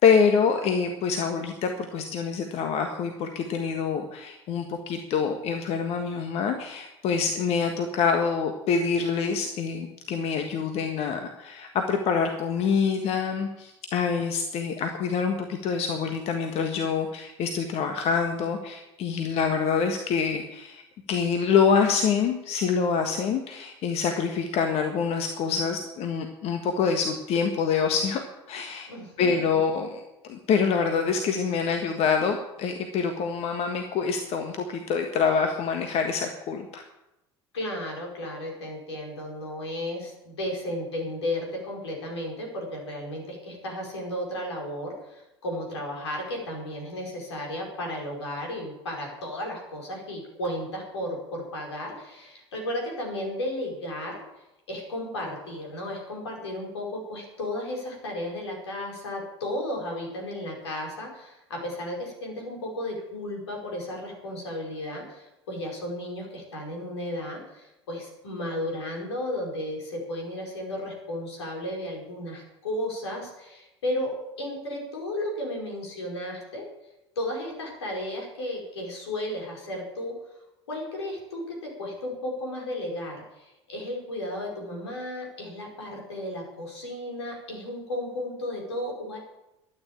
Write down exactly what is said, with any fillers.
Pero, eh, pues, ahorita por cuestiones de trabajo y porque he tenido un poquito enferma a mi mamá, pues, me ha tocado pedirles, eh, que me ayuden a a preparar comida, a, este, a cuidar un poquito de su abuelita mientras yo estoy trabajando. Y la verdad es que que lo hacen, sí lo hacen, eh, sacrifican algunas cosas, mm, un poco de su tiempo de ocio, pero pero la verdad es que sí me han ayudado, eh, pero como mamá me cuesta un poquito de trabajo manejar esa culpa. Claro, claro, y te entiendo. No es desentenderte completamente, porque realmente es que estás haciendo otra labor, como trabajar, que también es necesaria para el hogar y para todas las cosas y cuentas por, por pagar. Recuerda que también delegar es compartir, ¿no? Es compartir un poco, pues, todas esas tareas de la casa. Todos habitan en la casa, a pesar de que sientes un poco de culpa por esa responsabilidad, pues ya son niños que están en una edad, pues, madurando, donde se pueden ir haciendo responsables de algunas cosas. Pero entre todo lo que me mencionaste, todas estas tareas que, que sueles hacer tú, ¿cuál crees tú que te cuesta un poco más delegar? ¿Es el cuidado de tu mamá? ¿Es la parte de la cocina? ¿Es un conjunto de todo?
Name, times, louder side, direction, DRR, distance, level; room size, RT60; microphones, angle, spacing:
voice 1, 0.0-20.8 21.1-28.2 28.5-28.9 29.2-36.8, left 6 dB, 45° left, 5 dB, 1.5 m, -26 dB
voice 2, 28.9-29.3 37.5-54.2 54.7-74.1 74.4-76.6 77.1-80.1 80.7-89.2, left 1 dB, 70° left, 0 dB, 5.0 m, -34 dB
13.0 x 9.6 x 8.8 m, 0.93 s
figure-of-eight pair, 65°, 15 cm